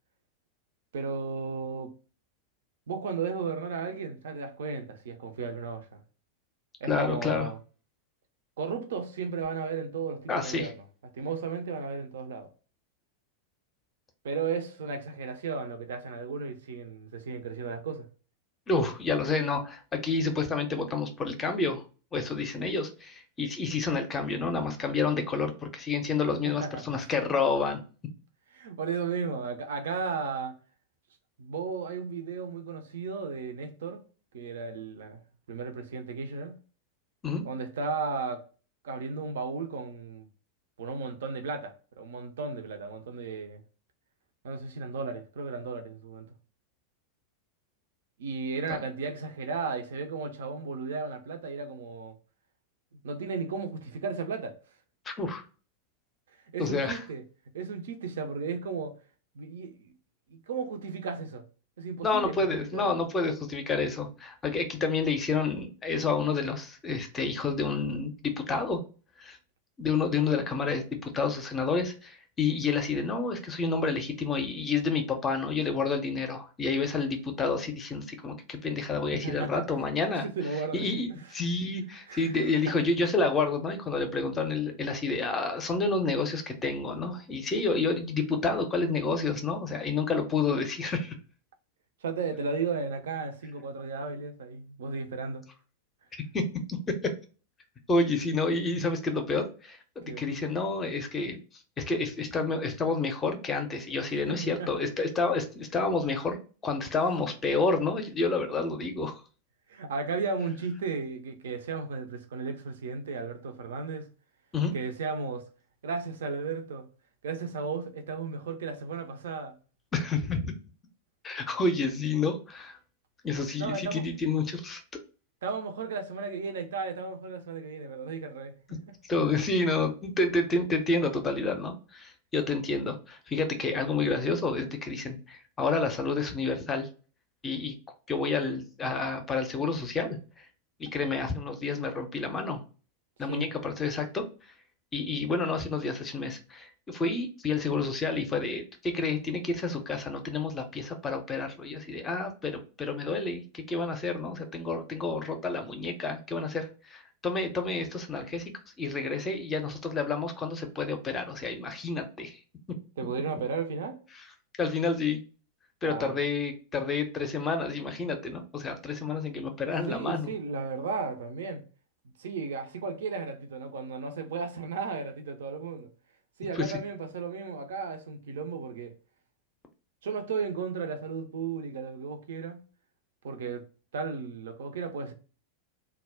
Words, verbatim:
Pero vos cuando ves gobernar a alguien ya te das cuenta si es confiable o no ya. Es Claro, claro. como... Corruptos siempre van a haber en todos los Ah, tipos de sí. gobierno. Lastimosamente van a haber en todos lados. Pero es una exageración lo que te hacen algunos y siguen, se siguen creciendo las cosas. Uf, ya lo sé, ¿no? Aquí supuestamente votamos por el cambio, o eso dicen ellos. Y, y sí son el cambio, ¿no? Nada más cambiaron de color porque siguen siendo las mismas personas que roban. Por eso mismo, acá, acá vos, hay un video muy conocido de Néstor, que era el la- primer presidente Kirchner, Ujú. donde está abriendo un baúl con, con un montón de plata, pero un montón de plata, un montón de... No sé si eran dólares, creo que eran dólares en su momento. Y era una Ta- cantidad exagerada y se ve como el chabón boludeaba la plata y era como... No tiene ni cómo justificar esa plata. Uf, o Es un sea, chiste, es un chiste ya, porque es como... ¿Y, y cómo justificas eso? Es no, no imposible puedes, no, justificarlo. no puedes justificar eso. Aquí, aquí también le hicieron eso a uno de los este, hijos de un diputado, de uno, de uno de la Cámara de Diputados o senadores, y, y él así de, no, es que soy un hombre legítimo y, y es de mi papá, ¿no? Yo le guardo el dinero. Y ahí ves al diputado así diciendo así como que qué pendejada voy a decir al rato o Yo mañana. se lo Y, guardo. y sí, sí, de- él dijo, yo, yo se la guardo, ¿no? Y cuando le preguntaron, él, él así de, ah, son de unos negocios que tengo, ¿no? Y sí, yo, yo, diputado, ¿cuáles negocios, no? O sea, y nunca lo pudo decir. Ya te, te lo digo en acá en cinco o cuatro días hábiles, ahí. Vos seguís esperando. Oye, sí, ¿no? Y, y ¿sabes qué es lo peor? De Que ¿Qué? dicen, no, es que, es que es- está me- estamos mejor que antes. Y yo así de, no es cierto, está- está- est- estábamos mejor cuando estábamos peor, ¿no? Yo, la verdad lo digo. Acá había un chiste que, que decíamos con el, pres- con el expresidente Alberto Fernández, Ujú. que decíamos, gracias Alberto, gracias a vos estamos mejor que la semana pasada. Oye, sí, ¿no? Eso sí, No, sí, ti- estamos, ti- tiene muchos. estamos mejor que la semana que viene, ahí está, estamos mejor que la semana que viene, perdón, dije al revés. Todo, sí, no, te, te, te- te entiendo a totalidad, ¿no? Yo te entiendo. Fíjate que algo muy gracioso es de que dicen, ahora la salud es universal y, y yo voy al, a- para el seguro social y créeme, hace unos días me rompí la mano, la Sí, muñeca para ser exacto, y, y bueno, no hace unos días, hace un mes. Fui, fui al seguro social y fue de, ¿qué cree? Tiene que irse a su casa, no tenemos la pieza para operarlo. Y yo así de, ah, pero, pero me duele, ¿qué, qué van a hacer, no? O sea, tengo, tengo rota la muñeca, ¿qué van a hacer? Tome, tome estos analgésicos y regrese y ya nosotros le hablamos cuándo se puede operar. O sea, imagínate. ¿te pudieron operar al final? Al final sí, pero Ah, bueno. tardé, tardé tres semanas, imagínate, ¿no? O sea, tres semanas en que me operaran la Sí, sí, mano. la verdad, también. Sí, así cualquiera es gratuito, ¿no? Cuando no se puede hacer nada es gratuito a todo el mundo. Sí, Pues acá sí. también pasó lo mismo. Acá es un quilombo porque yo no estoy en contra de la salud pública, de lo que vos quieras, porque tal, lo que vos quieras puede ser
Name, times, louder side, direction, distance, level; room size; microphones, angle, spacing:
voice 1, 0.9-2.0 2.9-6.0 6.8-7.6 8.6-10.8 11.1-12.5 14.2-18.1 26.3-26.8 28.6-30.6 31.4-34.0 34.3-35.2 35.5-36.6 37.4-38.4 38.8-40.3 40.8-43.6 44.4-46.3 48.2-52.2 53.0-54.5 56.5-57.2 57.5-59.0 59.4-59.9 60.3-61.4 61.8-62.9 79.1-79.7 80.2-81.2 82.1-82.5 92.0-95.5 100.1-100.2 104.3-104.8 109.7-114.1 114.7-115.5 115.8-116.9 117.2-119.6 123.6-124.1 125.4-129.0 143.3-143.5 163.0-164.0 165.8-166.2 169.9-171.7 172.2-175.9 176.4-178.9 180.0-182.6 183.2-183.6 183.9-185.1, right 5 dB, 60° right, 0.4 m, -34 dB
voice 2, 6.9-7.5 10.3-10.7 18.7-21.8 22.1-27.8 37.2-37.4 48.7-48.8 55.1-55.4 56.6-57.0 62.0-68.8 69.2-69.4 69.8-80.3 80.7-91.2 96.3-96.9 97.9-101.4 101.8-106.4 106.6-109.2 114.5-114.7 119.9-120.6 121.2-122.8 123.2-124.8 129.1-136.9 137.4-137.8 138.1-140.5 140.8-142.6 143.2-144.2 144.9-158.4 158.8-162.4 164.6-165.2 165.8-170.3 176.5-176.7, left 4 dB, 20° left, 0.5 m, -29 dB
2.2 x 2.0 x 3.3 m
figure-of-eight pair, 90°, 0 cm